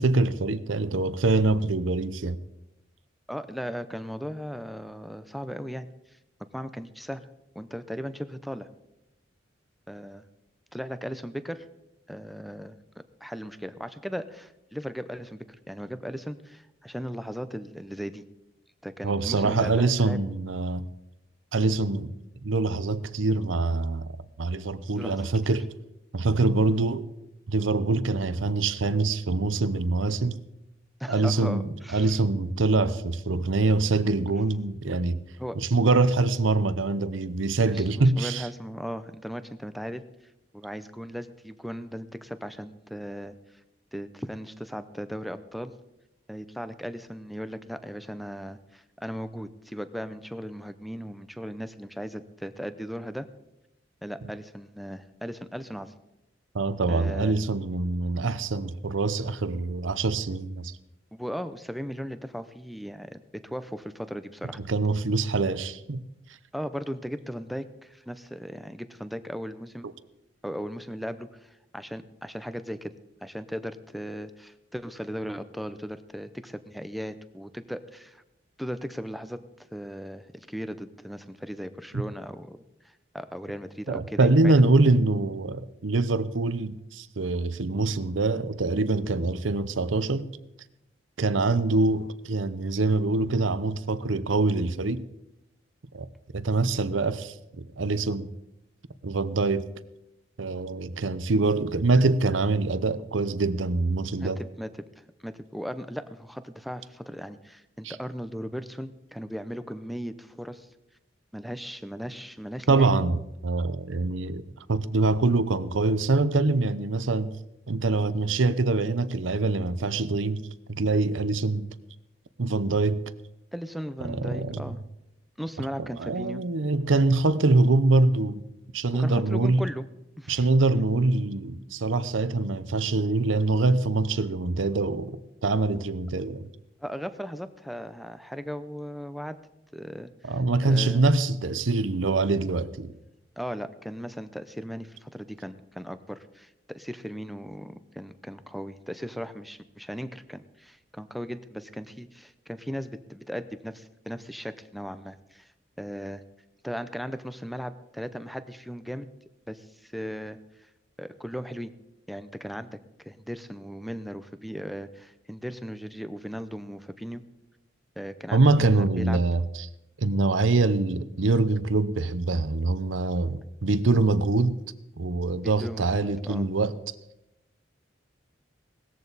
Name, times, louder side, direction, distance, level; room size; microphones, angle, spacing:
voice 1, 0.0-2.4 19.0-20.9 21.5-22.1 22.4-24.1 24.4-25.7 26.1-27.1 27.5-30.4 31.1-35.2 35.6-38.5 56.5-60.7 64.7-66.0 83.9-90.3 91.2-95.1 95.9-96.1 96.3-98.3 99.0-99.7 100.4-104.4 107.8-108.0 112.7-114.4 114.7-117.4 117.7-121.7 122.4-123.1 124.0-124.6 125.6-128.4 128.7-129.6 130.3-136.5 140.2-142.9 168.3-169.7 170.0-174.6 175.0-176.8, right 3 dB, 85° right, 0.7 m, -24 dB
voice 2, 3.3-5.9 6.4-7.2 7.5-8.7 9.9-10.2 10.7-11.6 12.1-12.8 13.2-18.2 18.8-20.2 25.0-25.3 31.0-32.1 35.4-35.6 37.6-40.0 40.5-43.3 43.9-45.7 46.3-53.3 54.0-55.9 56.9-57.4 61.1-64.6 66.5-69.9 70.4-72.9 73.2-78.2 78.6-79.4 79.7-84.5 104.2-104.7 105.0-110.7 111.3-112.9 123.5-124.8 125.4-126.4 128.9-129.8 130.2-130.4 136.8-139.4 139.7-140.3 140.7-141.0 143.4-155.5 155.8-156.2 156.6-159.1 159.5-160.7 161.0-161.7 162.1-167.2 168.0-169.2 175.4-176.5, equal, ahead, 0.6 m, -37 dB
18.5 x 14.0 x 4.1 m
head